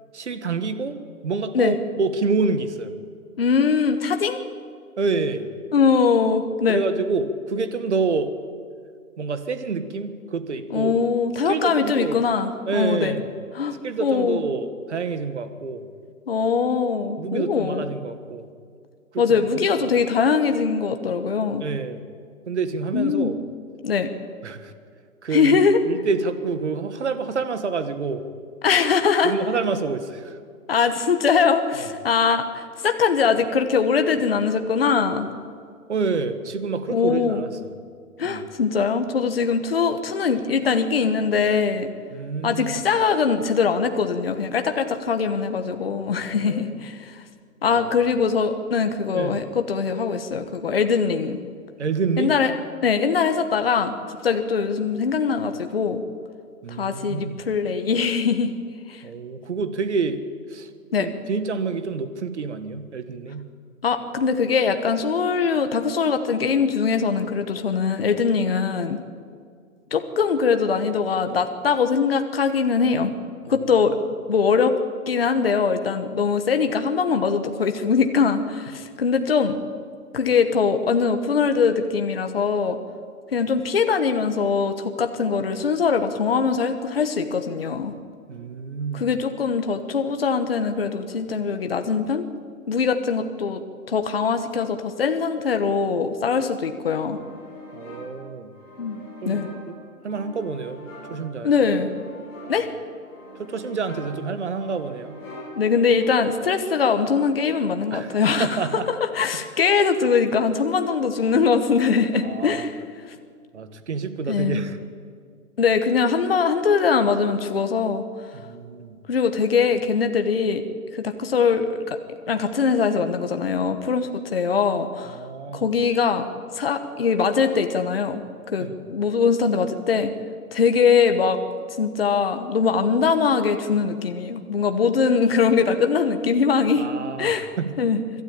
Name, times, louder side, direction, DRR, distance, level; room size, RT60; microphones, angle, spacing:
voice 1, 0.1-1.0 1.2-2.9 5.0-5.5 6.7-8.3 9.2-10.9 11.4-12.2 12.7-13.2 13.8-15.9 17.2-18.5 19.1-20.0 21.6-22.0 22.5-23.4 24.4-24.7 25.2-28.2 29.2-30.4 31.8-31.9 35.9-37.7 38.2-38.4 42.1-42.7 46.3-46.8 47.7-47.9 49.1-49.4 51.8-52.3 56.6-57.4 59.0-60.2 60.5-60.7 61.0-63.5 73.4-73.7 88.3-89.1 97.7-98.5 99.2-99.7 100.0-101.5 103.4-105.2 107.9-108.9 112.2-112.7 113.5-114.8 118.3-119.0 125.0-125.7 128.6-128.7 136.7-137.7, right 4 dB, 50° right, 10 dB, 1.7 m, -28 dB
voice 2, 3.4-4.4 5.7-6.8 10.7-13.1 13.5-14.4 16.3-17.8 19.2-21.6 22.9-23.3 23.8-24.1 25.3-25.8 28.6-29.3 30.7-35.3 36.9-37.4 38.2-41.9 42.4-47.2 47.6-51.4 52.2-52.5 52.8-56.0 56.8-58.6 58.9-59.0 60.9-61.1 63.8-69.0 69.9-73.1 73.4-74.0 74.3-74.7 75.1-79.6 80.1-82.8 83.3-87.9 88.9-92.2 92.7-93.6 93.9-97.2 98.8-99.5 101.4-101.9 102.5-102.7 105.6-108.6 109.1-112.8 114.3-114.6 115.6-118.0 119.1-120.6 120.9-122.0 122.3-125.2 125.5-126.3 126.5-128.2 128.5-130.1 130.5-131.4 131.8-136.9 137.2-137.5 137.8-138.0, left 5 dB, 40° left, 7 dB, 1.2 m, -22 dB
sound 1, 97.0-106.5, equal, 5° left, 4.0 m, -43 dB
24.5 x 13.0 x 8.8 m, 2.1 s
hypercardioid pair, 180°, 44 cm